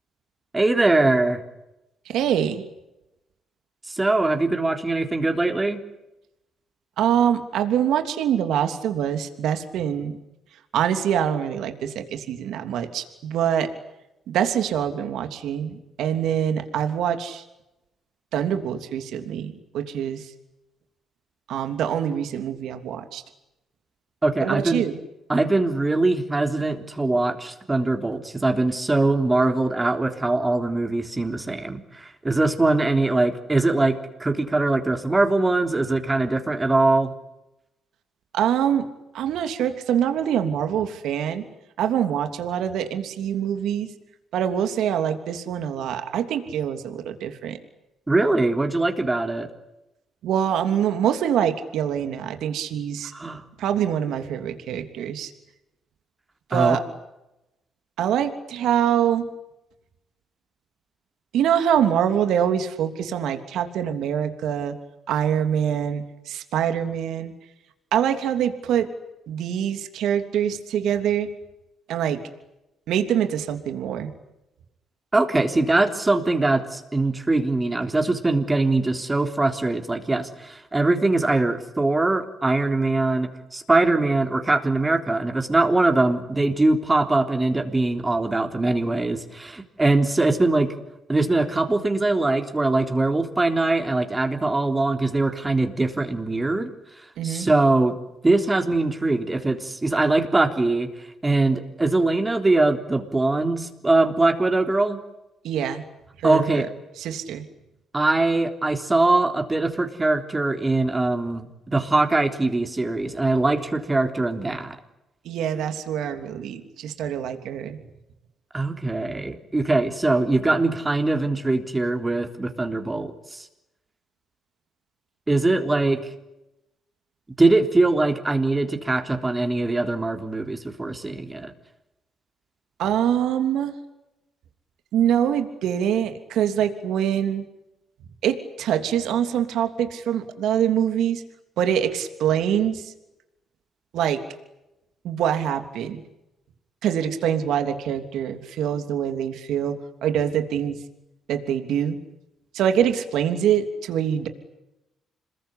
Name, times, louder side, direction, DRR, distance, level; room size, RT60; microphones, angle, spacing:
voice 1, 0.5-1.4 3.9-5.8 24.2-24.8 25.3-37.1 48.1-49.5 53.1-53.4 56.5-56.8 75.1-90.7 91.1-96.7 97.2-98.0 98.2-105.0 106.2-106.7 107.9-111.5 111.7-114.8 118.5-123.5 125.3-126.1 127.4-131.5, right 2 dB, 20° right, 5 dB, 3.5 m, -22 dB
voice 2, 2.0-2.6 7.0-10.2 10.7-13.7 14.3-17.4 18.3-20.3 21.5-23.2 24.4-25.0 38.3-38.8 39.1-41.4 41.8-43.9 44.3-47.6 50.2-53.1 53.6-55.3 56.5-56.8 58.0-59.3 61.3-64.7 65.1-67.3 67.9-68.9 69.3-71.3 71.9-72.2 72.9-74.1 97.2-97.5 105.4-105.8 106.2-106.6 107.0-107.4 115.2-117.8 132.8-133.7 134.9-137.4 138.2-141.2 141.6-142.9 143.9-144.2 145.0-146.0 146.8-150.8 151.3-152.0 152.5-154.3, right 9 dB, 80° right, 8 dB, 3.1 m, -24 dB
27.0 x 21.5 x 10.0 m, 0.92 s
cardioid pair, 90°, 0 cm